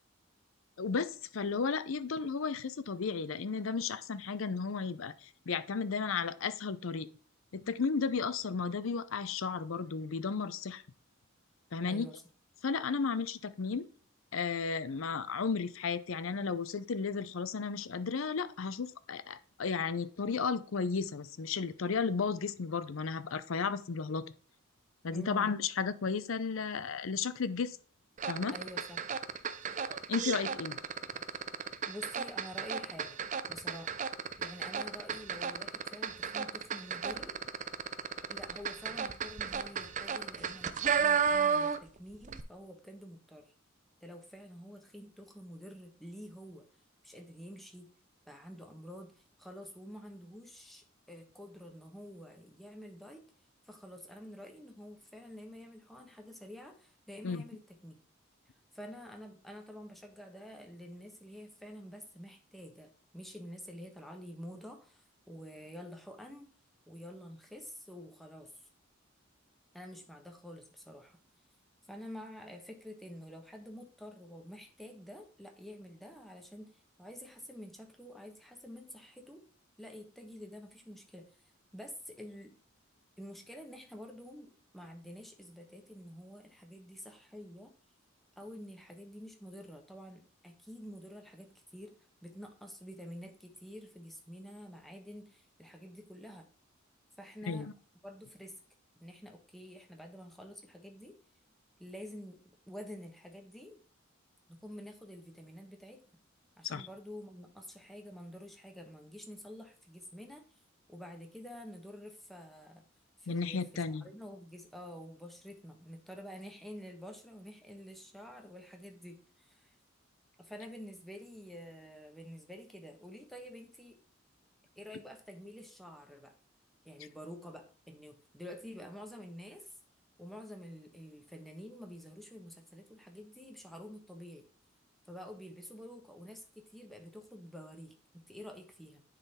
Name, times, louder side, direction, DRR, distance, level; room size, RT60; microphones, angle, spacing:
voice 1, 0.8-7.1 7.5-10.8 11.7-12.1 12.6-13.9 14.3-24.2 25.0-27.8 28.3-28.6 30.1-30.8 57.2-57.4 97.5-97.7 106.6-106.9 113.3-114.1, left 5 dB, 80° left, 14 dB, 0.6 m, -34 dB
voice 2, 11.9-12.2 25.1-25.5 28.5-29.0 31.8-33.2 33.5-34.0 34.4-37.4 38.3-43.5 44.0-46.7 47.0-47.9 48.3-53.2 53.7-58.0 58.7-66.5 66.9-68.7 69.7-71.2 71.9-79.4 79.8-81.3 81.7-82.5 83.2-87.7 88.4-96.5 97.2-97.7 98.0-98.6 99.0-101.2 101.8-102.4 102.7-103.8 104.5-106.0 106.6-110.4 110.9-112.8 113.2-119.7 120.4-124.0 124.8-126.3 126.8-129.7 130.2-134.5 135.1-137.9 138.3-139.0, equal, ahead, 3 dB, 1.1 m, -48 dB
sound 1, 28.2-42.0 42.2-42.4, right 7 dB, 40° right, 0.4 m, -34 dB
10.0 x 3.9 x 4.2 m, 0.43 s
head